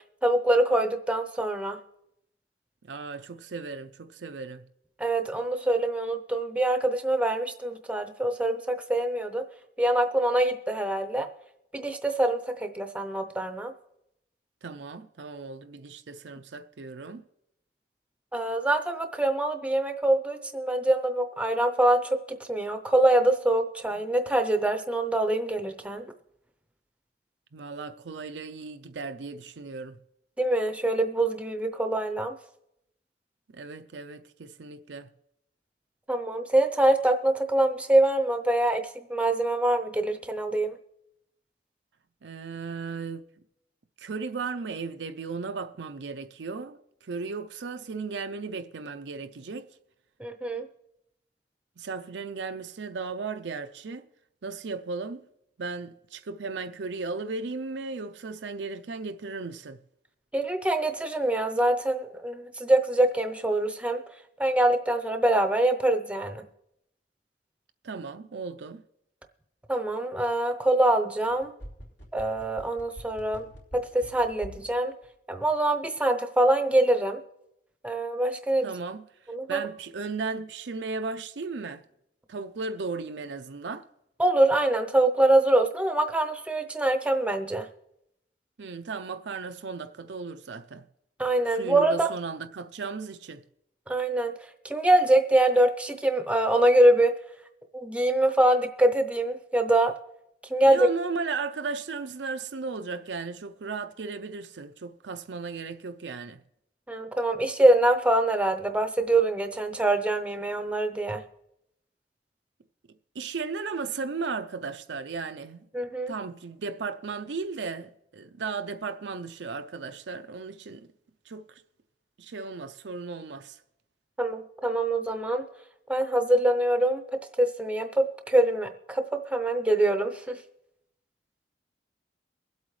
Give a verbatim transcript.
Tavukları koyduktan sonra. Aa, çok severim, çok severim. Evet, onu da söylemeyi unuttum. Bir arkadaşıma vermiştim bu tarifi. O sarımsak sevmiyordu. Bir an aklım ona gitti herhalde. Bir diş de sarımsak eklesen notlarına. Tamam, tamam oldu. Bir diş de sarımsak diyorum. Ee, zaten böyle kremalı bir yemek olduğu için bence yanında böyle ayran falan çok gitmiyor. Kola ya da soğuk çay. Ne tercih edersin onu da alayım gelirken. Valla kolayla iyi gider diye düşünüyorum. Değil mi? Şöyle buz gibi bir kolayla. Evet, evet, kesinlikle. Tamam. Senin tarifte aklına takılan bir şey var mı? Veya eksik bir malzeme var mı gelirken alayım? Ee, Köri var mı evde? Bir ona bakmam gerekiyor. Köri yoksa senin gelmeni beklemem gerekecek. Hı hı. Misafirlerin gelmesine daha var gerçi. Nasıl yapalım? Ben çıkıp hemen köriyi alıvereyim mi yoksa sen gelirken getirir misin? Gelirken getiririm ya. Zaten ıı, sıcak sıcak yemiş oluruz. Hem ben geldikten sonra beraber yaparız yani. Tamam, oldu. Tamam. Ee, kola alacağım. Ee, ondan sonra patatesi halledeceğim. Ya, o zaman bir saate falan gelirim. Ee, başka ne diyeceğim? Tamam. Heh. Ben pi- önden pişirmeye başlayayım mı? Tavukları doğrayayım en azından. Olur, aynen tavuklar hazır olsun ama makarna suyu için erken bence. Hmm, tamam, makarna son dakikada olur zaten. Aynen. Bu Suyunu da arada son anda katacağımız için. aynen. Kim gelecek? Diğer dört kişi kim? Ee, ona göre bir giyinme falan dikkat edeyim. Ya da kim Yo, gelecek? normal arkadaşlarımızın arasında olacak yani. Çok rahat gelebilirsin. Çok kasmana gerek yok yani. Ha, tamam, iş yerinden falan herhalde. Bahsediyordun geçen çağıracağım yemeğe onları diye. İş yerinden ama samimi arkadaşlar yani. Hı hı. Tam bir departman değil de e, daha departman dışı arkadaşlar. Onun için çok şey olmaz, sorun olmaz. Tamam, tamam o zaman. Ben hazırlanıyorum. Patatesimi yapıp körümü kapıp hemen geliyorum.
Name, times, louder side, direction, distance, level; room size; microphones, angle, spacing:
voice 1, 0.2-1.8 5.0-9.4 9.8-11.3 11.7-13.7 18.3-26.0 30.4-32.3 36.1-40.7 50.2-50.7 60.3-64.0 64.4-66.4 69.7-71.5 72.1-73.4 73.7-74.9 75.3-77.2 77.8-78.7 79.3-79.6 84.2-87.7 91.2-92.1 93.9-94.3 94.6-97.1 97.7-99.9 100.5-100.9 106.9-111.2 115.7-116.1 124.2-125.4 125.9-130.4, right 1 dB, 10° right, 0.6 m, -24 dB
voice 2, 2.8-4.6 14.6-17.3 27.5-30.0 33.5-35.1 42.2-43.2 44.0-49.7 51.8-54.1 54.4-55.3 55.6-59.8 67.8-68.8 78.6-79.1 79.5-81.8 82.3-83.9 88.6-90.9 91.5-93.4 100.6-106.4 113.1-115.7 116.1-120.9 121.3-121.6 122.2-123.6, right 4 dB, 85° right, 0.5 m, -36 dB
sound 1, 71.3-74.7 75.0-75.1, equal, 80° left, 3.4 m, -44 dB
23.5 x 8.1 x 3.2 m
head